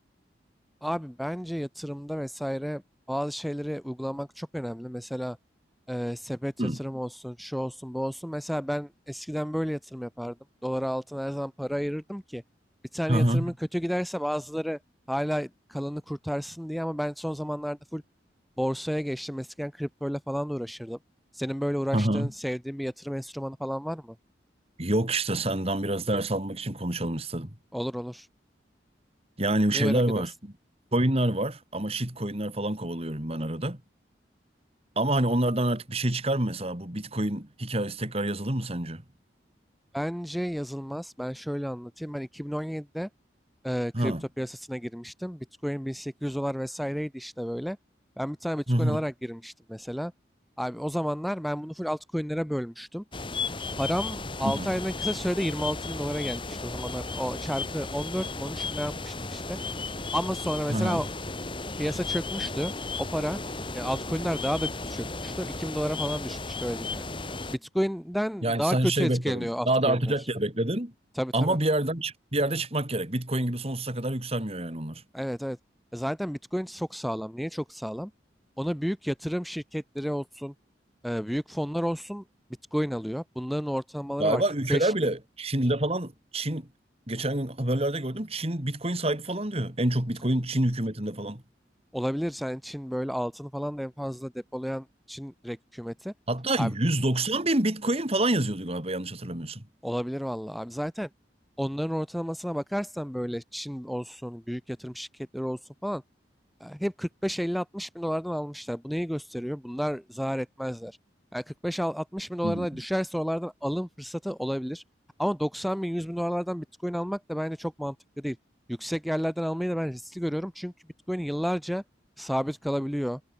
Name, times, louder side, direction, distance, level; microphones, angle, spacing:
voice 1, 0.8-2.8 3.1-5.4 5.9-10.4 10.6-12.4 12.9-14.8 15.1-18.0 18.6-21.0 21.3-24.1 27.7-28.3 29.7-30.2 39.9-43.1 43.6-47.8 48.2-50.1 50.6-53.0 53.8-59.6 60.1-61.1 61.8-63.4 63.7-70.3 71.1-71.6 75.1-75.6 75.9-78.1 78.6-80.5 81.0-82.2 82.7-84.4 84.7-84.9 91.9-96.1 96.6-96.7 99.8-101.1 101.6-106.0 106.6-111.0 111.3-114.8 115.2-118.4 118.7-120.7 121.1-121.8 122.2-123.2, equal, ahead, 0.6 m, -31 dB
voice 2, 13.1-13.5 21.9-22.3 24.8-27.5 29.4-30.5 30.9-33.8 35.0-39.0 43.9-44.2 48.7-49.0 54.4-54.7 60.7-61.0 68.4-70.9 71.3-75.0 84.2-86.7 87.1-91.4 96.3-99.6 112.4-112.8, right 1 dB, 35° right, 3.1 m, -27 dB
sound 1, 53.1-67.6, left 3 dB, 30° left, 3.6 m, -34 dB
head